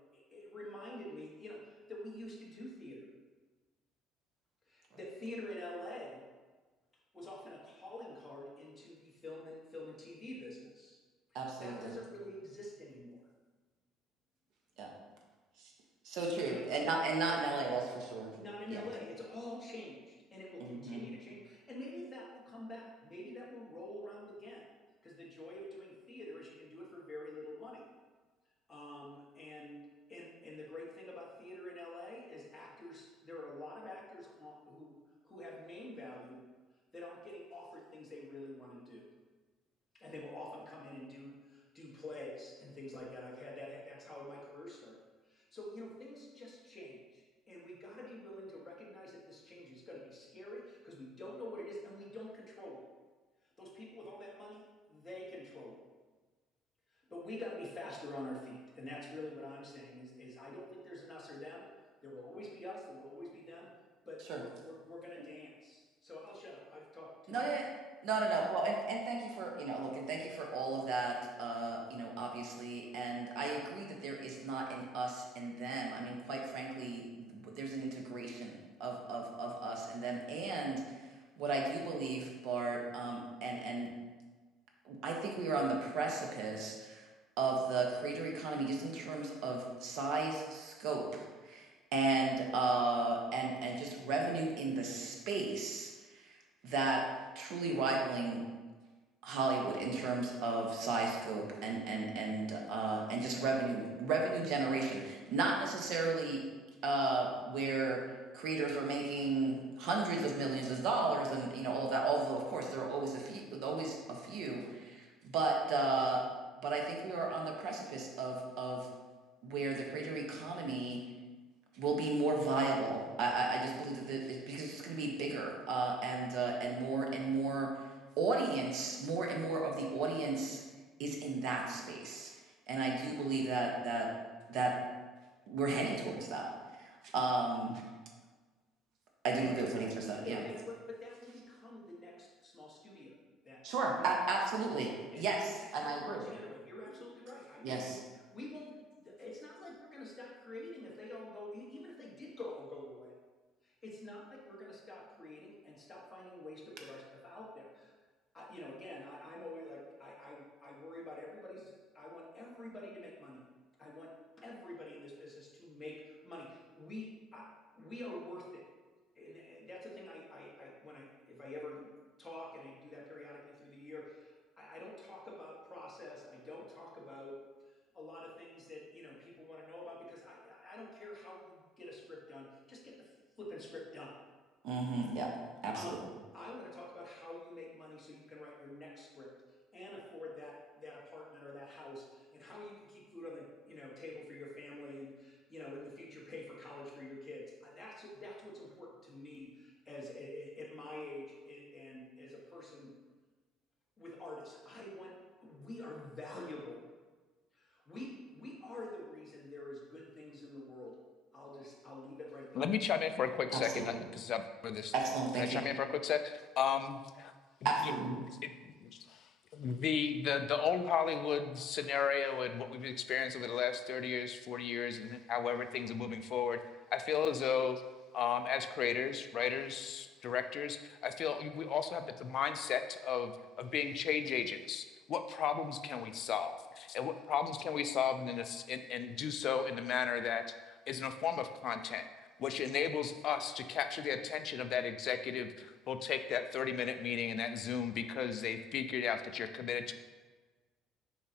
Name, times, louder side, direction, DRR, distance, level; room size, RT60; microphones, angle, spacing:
voice 1, 0.1-3.1 4.7-6.2 7.1-11.0 11.3-13.2 16.4-16.6 18.4-24.6 25.0-27.8 28.7-29.8 30.1-34.9 35.2-36.4 36.9-39.0 40.0-44.9 45.2-52.8 53.6-55.8 56.9-63.7 64.0-67.5 68.1-68.3 139.4-139.7 140.2-143.1 143.4-143.6 144.0-144.3 145.1-148.0 148.3-153.1 153.6-157.9 158.3-163.4 163.8-164.1 164.4-167.4 167.7-168.6 169.1-171.9 172.2-177.3 177.6-184.1 185.7-186.0 186.3-189.3 189.7-202.9 204.0-205.1 205.4-206.8 207.5-211.0 211.3-212.6, left 1 dB, 15° left, -5 dB, 1.6 m, -48 dB
voice 2, 11.3-12.0 14.8-14.9 16.0-18.3 18.7-18.8 20.6-21.0 64.3-64.4 67.3-67.6 68.0-80.8 81.4-83.9 84.8-87.0 87.4-96.4 96.6-97.0 97.3-98.4 99.2-106.4 106.8-108.0 108.3-116.2 116.6-118.9 119.4-121.0 121.7-127.7 128.2-130.6 131.0-132.3 132.7-134.1 134.5-134.7 135.5-137.8 139.2-140.4 143.6-146.2 147.6-148.0 184.6-185.3 185.6-186.0 213.5-213.9 215.1-215.6 217.6-218.2, right 3 dB, 70° right, 1 dB, 1.1 m, -35 dB
voice 3, 212.6-214.4 215.4-217.3 218.4-219.2 219.5-226.6 226.9-227.8 228.1-242.0 242.4-249.9, left 8 dB, 50° left, 9 dB, 0.4 m, -35 dB
7.1 x 4.8 x 2.9 m, 1.3 s
cardioid pair, 155°, 0 cm